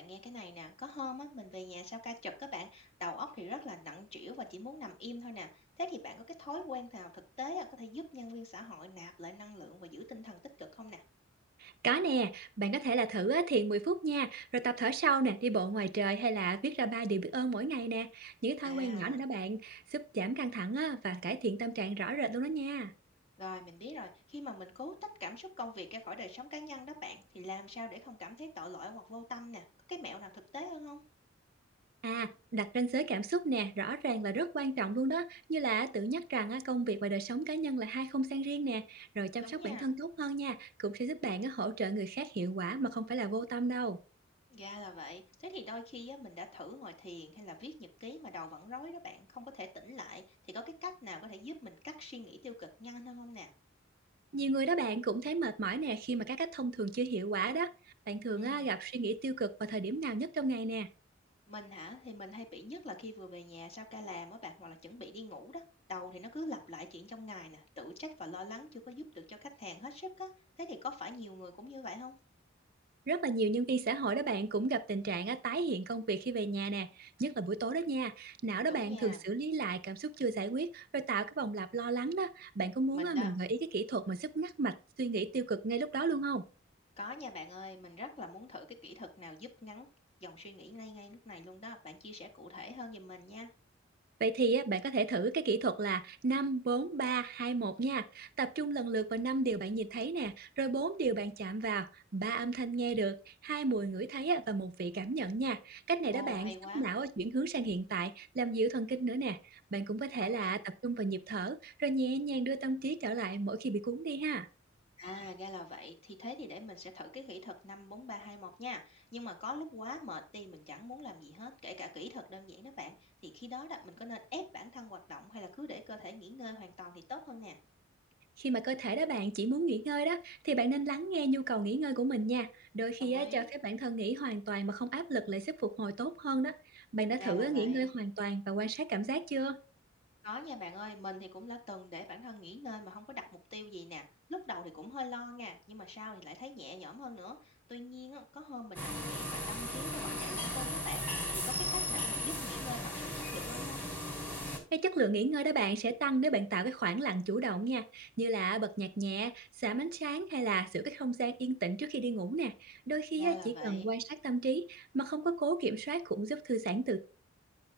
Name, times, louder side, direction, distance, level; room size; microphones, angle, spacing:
voice 1, 0.0-11.0 18.6-19.2 23.4-31.0 39.4-39.9 44.5-53.5 58.4-58.7 61.5-65.6 65.9-72.2 78.7-79.2 82.9-83.3 87.0-89.9 90.2-93.5 106.1-106.9 110.2-110.5 115.0-127.6 133.0-133.4 137.2-137.9 140.2-143.2 143.5-144.0 144.3-153.8 163.2-163.9, left 2 dB, 30° left, 1.6 m, -44 dB
voice 2, 11.6-22.9 32.0-44.0 54.3-57.7 58.1-60.9 73.1-86.4 94.2-114.5 128.4-132.5 132.7-139.6 154.7-167.0, right 3 dB, 50° right, 0.5 m, -33 dB
sound 1, 148.7-154.6, left 1 dB, 10° left, 2.6 m, -37 dB
8.9 x 8.7 x 2.2 m
head